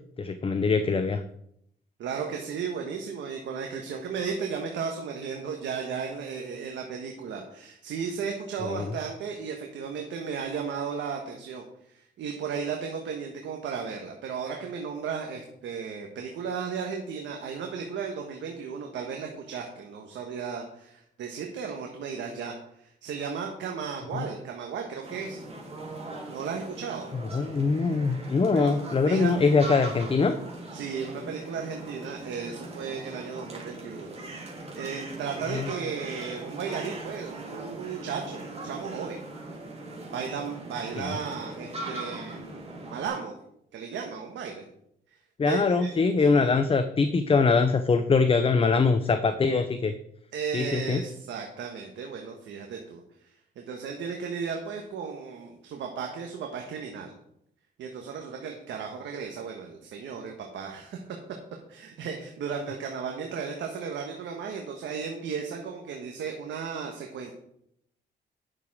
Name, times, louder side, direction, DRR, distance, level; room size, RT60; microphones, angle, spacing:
voice 1, 0.2-1.2 8.6-8.9 24.1-24.3 27.3-30.4 35.5-35.7 41.0-41.1 45.4-49.9 50.5-51.0, left 4 dB, 30° left, 9 dB, 0.7 m, -23 dB
voice 2, 2.0-25.4 26.3-27.1 28.5-28.8 29.0-29.5 30.7-39.2 40.1-43.3 43.7-44.6 45.4-45.9 46.2-46.5 50.3-53.0 53.6-57.1 57.8-61.2 61.7-67.3, right 6 dB, 80° right, 2 dB, 1.4 m, -35 dB
sound 1, 25.0-43.1, right 2 dB, 35° right, 3.5 m, -40 dB
10.0 x 6.9 x 4.9 m, 0.73 s
cardioid pair, 90°, 19 cm